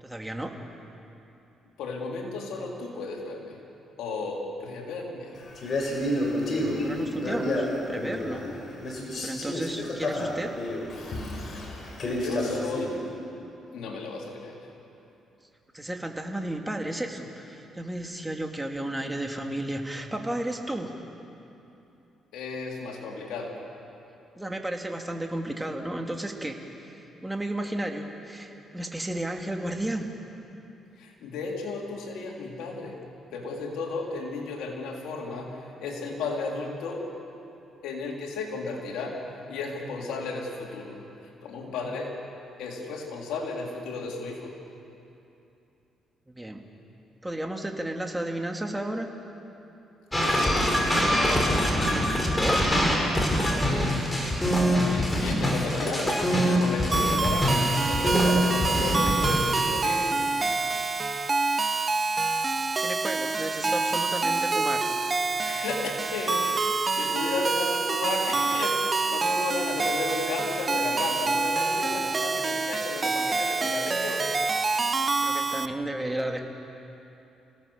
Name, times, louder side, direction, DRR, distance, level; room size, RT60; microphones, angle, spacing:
voice 1, 0.0-0.5 6.7-8.4 9.2-10.5 15.7-20.9 24.4-30.1 46.3-46.6 47.2-49.1 52.3-52.6 62.8-65.2 75.2-76.4, right 1 dB, 10° right, 3 dB, 2.4 m, -33 dB
voice 2, 1.8-3.6 4.0-5.4 12.1-13.0 13.7-14.6 22.3-23.6 31.0-33.0 33.3-37.1 37.8-41.0 41.4-42.2 42.6-44.5 50.2-50.8 51.1-51.8 54.9-60.3 65.5-74.4, left 3 dB, 85° left, -1 dB, 3.6 m, -34 dB
Male speech man speaking, 5.6-8.5 8.8-12.9, left 1 dB, 50° left, 5.5 m, -30 dB
sound 1, 50.1-59.6, equal, 15° left, 4.9 m, -24 dB
sound 2, 56.9-75.7, right 3 dB, 30° right, 0.9 m, -27 dB
29.0 x 17.5 x 7.3 m, 2.8 s
cardioid pair, 90°, 0 cm